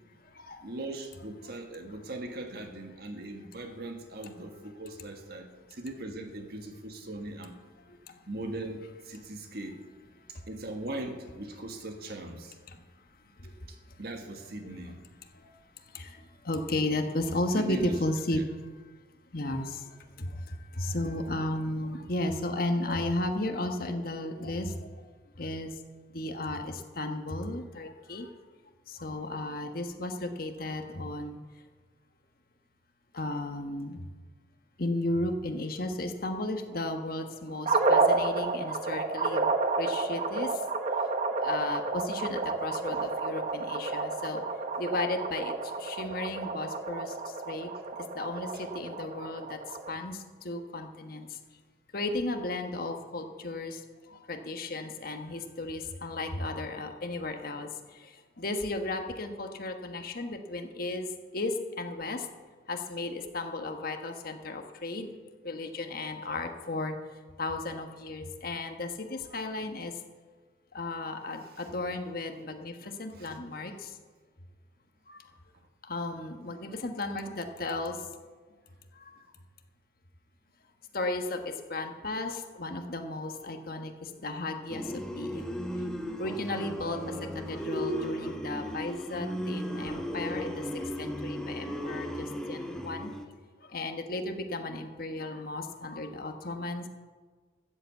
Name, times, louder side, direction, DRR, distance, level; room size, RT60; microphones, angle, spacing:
voice 1, 0.6-7.6 8.3-9.8 10.3-12.6 14.0-15.0 17.6-17.9 42.8-43.1 48.5-48.6 72.8-73.3, right 2 dB, 55° right, 4 dB, 1.6 m, -40 dB
voice 2, 16.4-18.4 19.3-19.8 20.2-24.7 25.4-25.7 26.1-28.3 28.9-31.4 33.1-34.0 34.8-39.5 39.8-40.5 41.4-44.4 44.8-47.1 47.5-47.7 48.1-49.6 49.9-51.3 51.9-53.8 54.1-57.7 58.4-61.1 61.3-62.2 62.7-65.1 65.4-67.0 67.4-69.9 70.7-73.9 75.1-75.2 75.9-78.0 80.9-81.4 81.7-84.9 85.2-85.4 86.2-87.1 87.5-93.1 93.7-96.9, left 2 dB, 50° left, 5 dB, 1.3 m, -34 dB
sound 1, 37.6-49.9, right 3 dB, 35° right, 0.8 m, -30 dB
sound 2, 84.7-93.3, equal, 5° left, 1.0 m, -35 dB
13.0 x 8.0 x 8.2 m, 1.5 s
head